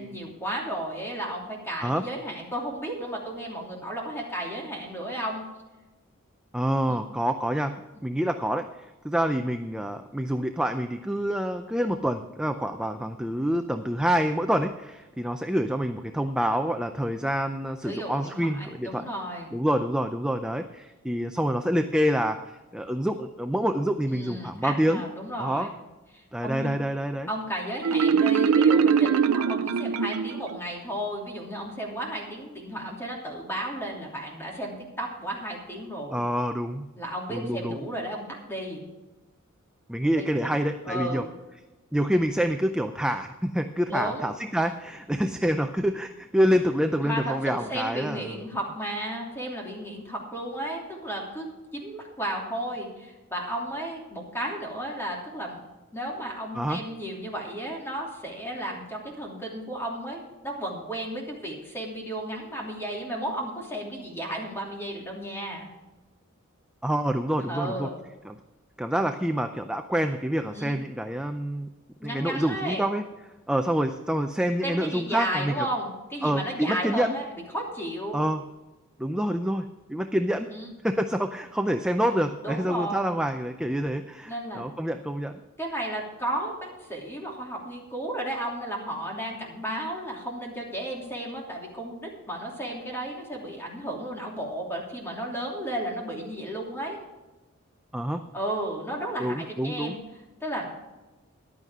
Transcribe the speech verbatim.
nhiều quá rồi ấy là ông phải cài cái À. giới hạn. Tôi hông biết nữa mà tôi nghe mọi người bảo là có thể cài giới hạn được ấy ông. Ờ, có, có nha, mình nghĩ là có đấy. Thực ra thì mình, ờ, mình dùng điện thoại mình thì cứ, ơ, cứ hết một tuần, tức là khoảng vào tháng thứ tầm từ hai mỗi tuần ấy, thì nó sẽ gửi cho mình một cái thông báo, gọi là, thời gian, ơ, sử Sử dụng dụng on điện screen của thoại, điện đúng thoại. rồi. Đúng rồi, đúng rồi, đúng rồi, đấy. Thì xong rồi nó sẽ liệt kê là, ờ, ứng dụng ờ, mỗi một ứng dụng thì mình dùng Ừm, khoảng bao tiếng. à, đúng rồi. Đó. Đấy, đấy, đấy, Ông đấy, đấy, đấy. ông cài giới hạn đi, ví dụ bây giờ TikTok ông chỉ xem hai tiếng một ngày thôi, ví dụ như ông xem quá hai tiếng, điện thoại ông sẽ nó tự báo lên là bạn đã xem TikTok quá hai tiếng rồi. Ờ, đúng. Là ông biết Đúng, đúng, xem đủ đúng. rồi đấy, ông tắt đi. Mình nghĩ là cái đấy hay đấy, tại vì nhiều Ừ. nhiều khi mình xem mình cứ, kiểu, thả, cứ thả thả Đúng. xích ra ấy, để xem nó cứ cứ liên tục, liên tục, liên Mà tục thật xong sự vèo một xem cái bị là nghiện thật mà, xem là bị nghiện thật luôn ấy, tức là cứ dính mắc vào thôi. Và ông ấy một cái nữa á là tức là nếu mà ông À há. xem nhiều như vậy á, nó sẽ làm cho cái thần kinh của ông ấy, nó vần quen với cái việc xem video ngắn ba mươi giây á, mai mốt ông hông có xem cái gì dài hơn ba mươi giây được đâu nha. Ờ, đúng rồi, đúng rồi, đúng rồi. Ừ. Cảm cảm giác là khi mà, kiểu, đã quen với cái việc là xem những Ừm. cái, ưm, những cái Ngắn nội ngắn dung trên TikTok ấy. ấy, ờ, xong rồi xong rồi xem những cái Xem nội cái dung gì khác mà dài, mình, đúng kiểu hông? Cái gì mà ờ, nó bị mất dài kiên nhẫn. hơn á, bị khó chịu. Ờ, đúng rồi, đúng rồi, bị mất kiên nhẫn, Ừm. xong không thể xem nốt được, đấy, Đúng xong rồi thoát ra rồi. ngoài, đấy, kiểu như thế. Nên là Đó, công nhận, công nhận. cái này là có bác sĩ và khoa học nghiên cứu rồi đấy ông, nên là họ đang cảnh báo là không nên cho trẻ em xem á, tại vì con nít mà nó xem cái đấy nó sẽ bị ảnh hưởng vô não bộ và khi mà nó lớn lên là nó bị như vậy luôn ấy. À há. Ừ, nó rất là hại Đúng, cho trẻ đúng, em. đúng. Tức là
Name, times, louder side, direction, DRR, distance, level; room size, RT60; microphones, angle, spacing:
voice 1, 0.0-5.4 6.9-7.0 17.8-19.6 24.1-25.7 26.1-26.8 27.3-36.2 37.0-38.8 40.2-40.5 40.8-41.3 43.9-44.3 47.0-55.6 55.9-65.7 67.5-67.9 70.5-70.7 72.0-72.8 74.6-78.2 80.5-80.9 82.4-83.0 84.3-84.6 85.6-97.0 98.3-100.0 100.4-100.7, right 1 dB, 10° left, -1 dB, 2.9 m, -33 dB
voice 2, 6.5-7.7 8.0-19.1 19.5-25.0 25.4-25.7 26.3-27.3 36.1-36.9 37.3-37.8 39.9-41.2 41.9-48.4 56.5-56.8 66.8-67.9 68.2-68.4 68.8-71.7 72.0-73.0 73.5-75.7 76.2-77.2 78.1-78.4 79.0-80.5 80.8-85.4 97.9-98.2 99.2-100.0, equal, 5° right, 6 dB, 0.4 m, -27 dB
Marimba xylophone, 27.8-30.6, right 6 dB, 85° right, 0.4 m, -22 dB
14.5 x 11.0 x 3.6 m, 1.1 s
head